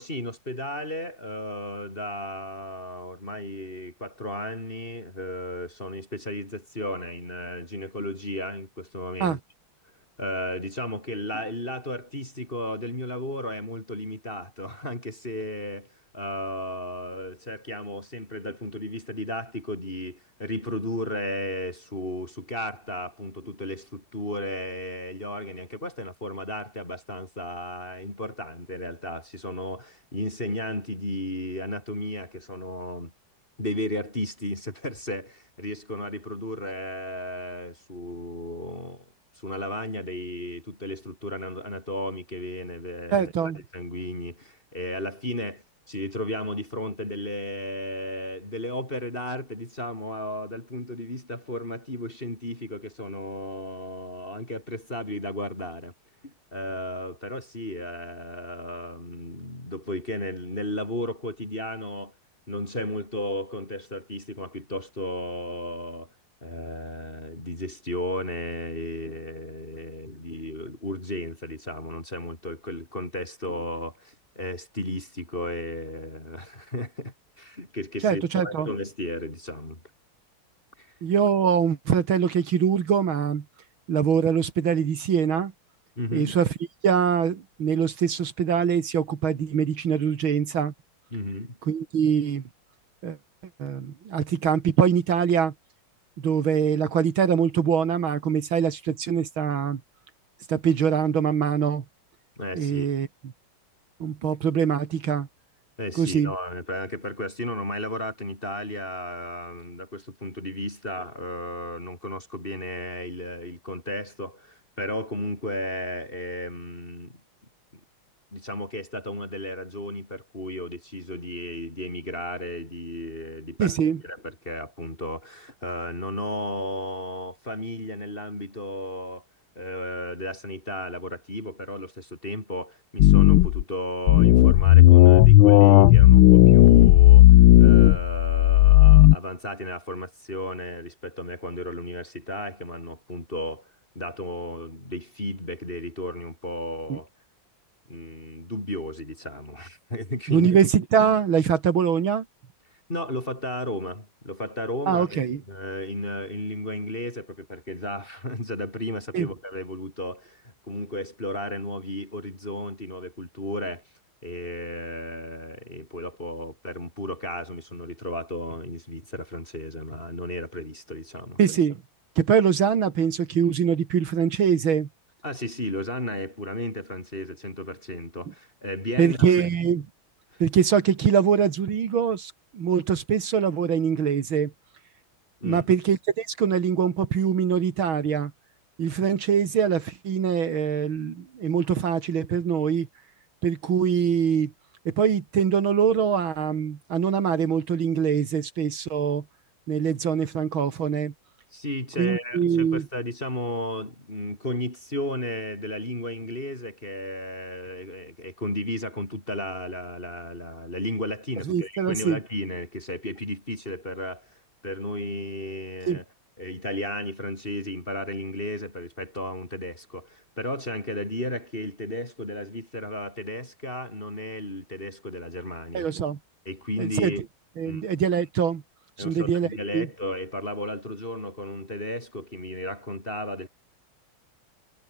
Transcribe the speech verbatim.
Sì, in ospedale, uhm, da ormai quattro anni, uhm, sono in specializzazione in ginecologia in questo Ah. momento. Uhm, diciamo che la il lato artistico del mio lavoro è molto limitato, anche se, uhm, cerchiamo sempre dal punto di vista didattico di riprodurre su su carta, appunto, tutte le strutture e gli organi. Anche questa è una forma d'arte abbastanza importante in realtà. Ci sono gli insegnanti di anatomia che sono dei veri artisti in sé per sé, riescono a riprodurre su su una lavagna dei tutte le strutture ana anatomiche, vene, ve Certo. vasi sanguigni e alla fine ci ritroviamo di fronte delle delle opere d'arte, diciamo, dal punto di vista formativo e scientifico che sono anche apprezzabili da guardare. Uhm, però sì, ehm, dopodiché nel nel lavoro quotidiano non c'è molto contesto artistico, ma piuttosto, ehm, di gestione e di urgenza, diciamo. Non c'è molto il quel contesto, ehm, stilistico e che che si Certo, trova nel tuo certo. mestiere, diciamo. Io ho un fratello che è chirurgo, ma lavora all'ospedale di Siena e Mh-mh. sua figlia nello stesso ospedale si occupa di medicina d'urgenza, Mh-mh. quindi, ehm, altri campi. Poi in Italia, dove la qualità era molto buona, ma come sai la situazione sta sta peggiorando man mano, Eh, sì. e un po' problematica, Eh, sì, così. no, e pe anche per questo. Io non ho mai lavorato in Italia, uhm, da questo punto di vista, uhm, non conosco bene il il contesto, però comunque, ehm, diciamo che è stata una delle ragioni per cui ho deciso di di emigrare, di di Sì, sì. partire, perché appunto, uhm, non ho famiglia nell'ambito, uhm, della sanità lavorativo, però allo stesso tempo mi sono potuto informare con dei colleghi che erano un po' più, uhm, avanzati nella formazione rispetto a me quando ero all'università e che m'hanno appunto dato dei feedback, dei ritorni un Mh. po', mhmm, dubbiosi, diciamo. E quindi L'università l'hai fatta a Bologna? No, l'ho fatta a Roma. L'ho fatta a Ah, Roma, okay. ehm, in in lingua inglese, proprio perché già già da prima Sì. sapevo che avrei voluto comunque esplorare nuovi orizzonti, nuove culture, ehm, e poi dopo per un puro caso mi sono ritrovato in Svizzera francese, ma non era previsto, diciamo. Sì, sì, che poi a Losanna penso che usino di più il francese. Ah, sì, sì, Losanna è puramente francese, cento per cento. Ehm, Bienne Perché perché so che chi lavora a Zurigo s molto spesso lavora in inglese, ma Mh. perché il tedesco è una lingua un po' più minoritaria. Il francese alla fine, ehm, è molto facile per noi, per cui e poi tendono loro a a non amare molto l'inglese spesso nelle zone francofone. Sì, c'è c'è Quindi questa, diciamo, mhmm, cognizione della lingua inglese che è è è condivisa con tutta la la la la la lingua latina, tutte le Svizzera, lingue sì. neolatine, che se è più è più difficile per per noi, Sì. ehm, italiani, francesi, imparare l'inglese per rispetto a un tedesco. Però c'è anche da dire che il tedesco della Svizzera tedesca non è il tedesco della Eh, Germania lo so. e Eh, sì, è quindi, di è mh è dialetto, è un son dei sorta di dialetti. dialetto e parlavo l'altro giorno con un tedesco che mi raccontava del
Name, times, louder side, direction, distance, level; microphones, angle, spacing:
voice 1, 0.0-9.4 10.2-15.9 16.1-33.1 33.6-39.0 39.4-43.3 43.7-55.9 56.2-62.1 62.5-66.1 66.4-79.8 80.8-80.9 86.0-86.4 91.1-91.6 102.4-102.9 105.8-117.2 118.3-123.8 124.0-129.2 129.5-147.1 147.9-150.5 152.9-163.8 164.2-171.4 175.2-179.2 180.3-180.4 185.4-185.7 201.5-216.0 216.4-225.8 226.4-227.2 227.7-227.8 229.0-233.5, left 1 dB, 25° left, 4.9 m, -34 dB
voice 2, 43.1-43.6 78.0-78.7 81.0-83.4 83.9-85.5 86.1-86.5 86.8-90.7 91.7-92.4 93.0-93.2 93.6-95.5 96.2-99.8 100.5-101.8 102.5-103.1 104.0-105.3 106.0-106.3 123.6-124.0 146.9-147.0 150.3-152.3 154.9-155.4 159.1-159.3 171.4-171.8 172.2-174.9 179.0-179.9 180.4-184.5 185.4-188.3 188.8-192.9 193.4-194.5 194.9-199.2 199.7-201.1 202.0-202.8 211.5-212.2 215.9-216.0 225.7-226.2 226.8-227.1 227.6-228.6 229.0-229.5 229.7-229.9, right 7 dB, 70° right, 2.5 m, -23 dB
sound 1, 133.0-133.6 134.1-139.2, left 15 dB, 85° left, 1.5 m, -13 dB
omnidirectional pair, 2.3 m